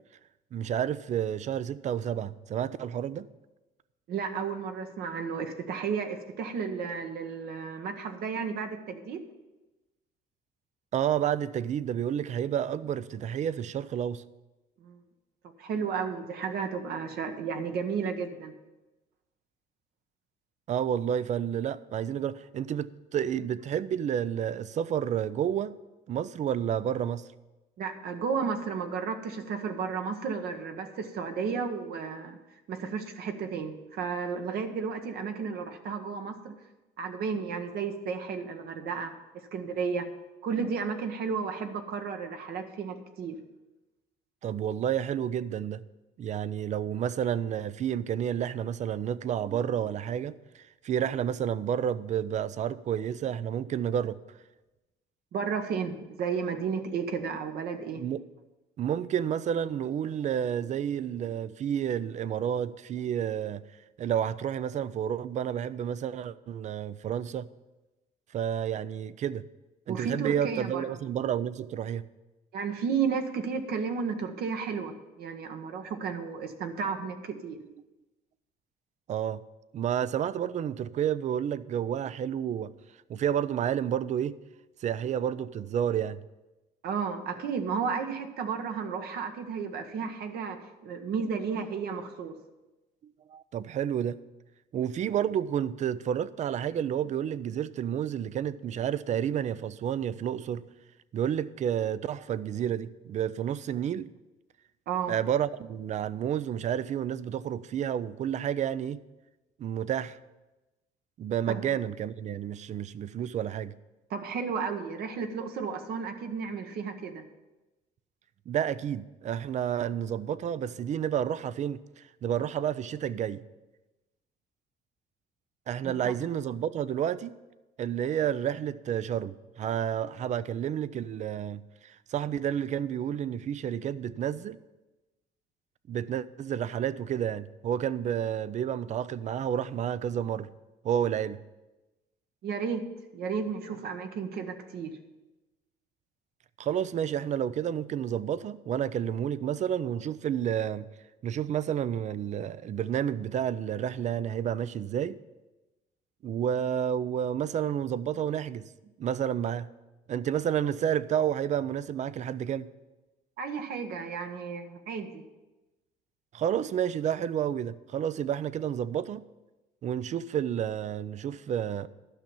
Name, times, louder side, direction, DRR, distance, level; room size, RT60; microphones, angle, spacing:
voice 1, 0.5-3.3 10.9-14.2 20.7-25.8 26.1-27.3 44.4-45.8 46.2-54.2 58.0-58.2 58.8-63.6 64.0-67.5 68.3-69.4 69.9-72.0 79.1-79.4 79.7-82.7 83.1-84.3 84.8-86.2 93.3-94.2 94.7-100.6 101.1-104.1 105.1-109.0 109.6-110.2 111.2-113.7 118.5-123.4 125.7-127.4 127.8-134.6 135.9-140.5 140.8-141.4 146.6-150.9 151.2-155.2 156.2-158.7 159.0-159.7 160.1-162.7 166.3-169.2 169.8-171.9, right 9 dB, 45° right, 17 dB, 0.5 m, -30 dB
voice 2, 4.1-9.2 14.8-15.0 15.6-18.5 27.8-32.4 32.7-36.5 37.0-40.1 40.4-43.4 55.3-58.0 69.9-70.8 72.5-77.6 86.8-92.3 104.9-105.1 111.5-111.6 114.1-117.2 125.8-126.1 142.4-142.8 143.1-145.0 163.4-165.2, right 6 dB, 65° right, 6 dB, 1.2 m, -33 dB
12.0 x 6.0 x 7.1 m, 1.1 s
cardioid pair, 110°, 17 cm